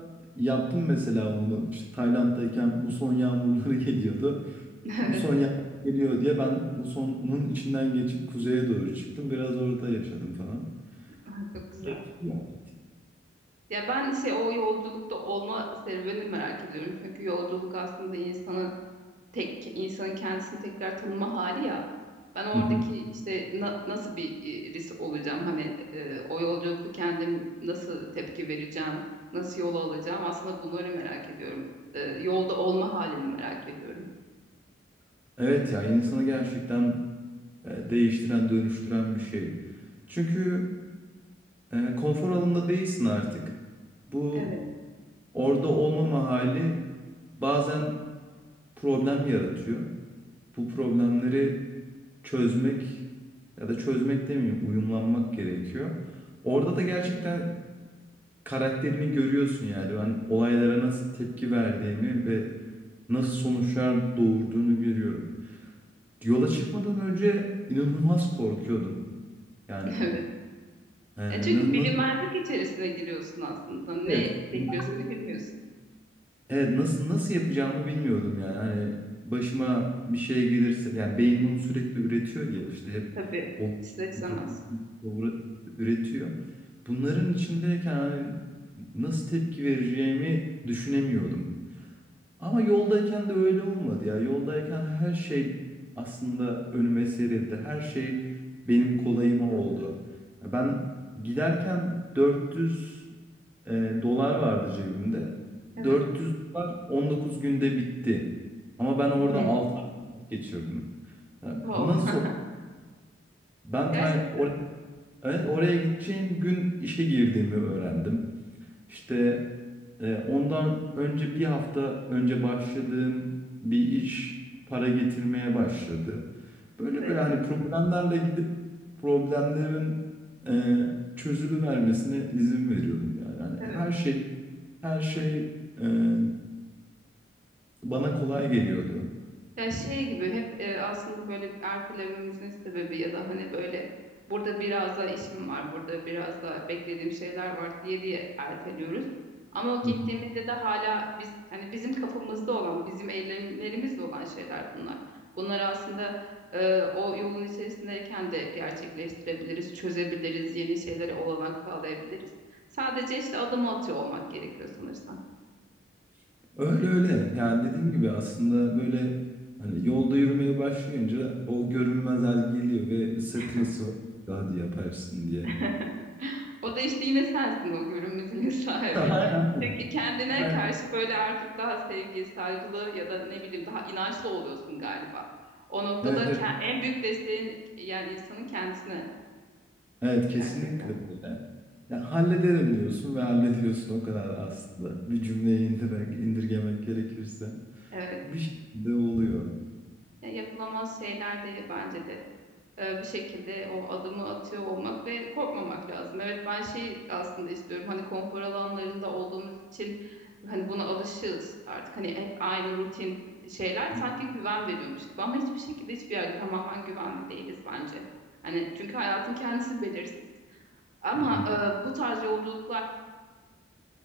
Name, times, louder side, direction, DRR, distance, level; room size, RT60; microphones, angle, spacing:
voice 1, 0.4-4.4 5.0-5.5 5.8-10.6 11.8-11.9 12.2-12.4 22.5-22.8 35.4-37.0 37.6-39.5 40.1-40.7 41.7-43.4 44.1-44.4 45.3-46.8 47.4-47.9 48.8-49.9 50.6-51.6 52.2-53.0 53.6-55.9 56.4-57.5 58.5-62.5 63.1-65.2 66.2-69.0 69.7-70.0 71.2-71.9 74.0-74.3 74.5-75.1 76.5-79.0 79.2-83.0 83.6-83.7 84.2-84.3 85.0-85.4 85.8-86.3 86.9-88.4 88.8-91.4 92.4-95.5 96.0-98.2 98.6-100.0 100.4-100.8 101.2-103.0 103.7-105.3 105.7-108.3 108.8-109.7 110.1-110.9 111.4-112.2 113.6-114.5 115.2-118.2 118.9-119.4 120.0-123.3 123.6-124.3 124.7-126.2 126.8-128.5 129.0-129.9 130.4-134.2 134.8-135.5 135.8-136.4 137.8-139.0 149.8-150.1 166.6-169.2 169.6-173.9 174.3-175.5 178.9-179.7 180.4-180.6 186.0-186.4 190.0-191.4 191.9-197.5 198.2-198.5 198.7-199.5 213.9-214.0 221.3-221.5, equal, 10° right, -2 dB, 0.9 m, -27 dB
voice 2, 4.8-5.2 11.3-12.0 13.7-18.7 19.3-21.8 22.3-29.0 29.3-31.6 31.9-34.0 44.3-44.6 57.0-57.2 69.9-70.2 71.3-75.5 83.2-83.5 84.0-84.5 105.8-106.0 109.2-109.6 111.6-112.3 113.9-114.1 114.3-114.5 127.0-127.2 133.6-133.9 139.6-143.9 144.3-149.0 149.5-155.0 155.4-162.3 162.7-165.2 173.3-173.7 175.4-175.9 176.2-179.3 179.6-185.2 185.6-189.0 190.4-190.5 190.8-190.9 197.9-198.2 200.2-202.2 202.8-213.2 213.4-218.0 218.4-220.1 221.0-222.8, right 1 dB, 45° right, 3 dB, 0.8 m, -32 dB
14.0 x 4.7 x 2.4 m, 1.4 s
head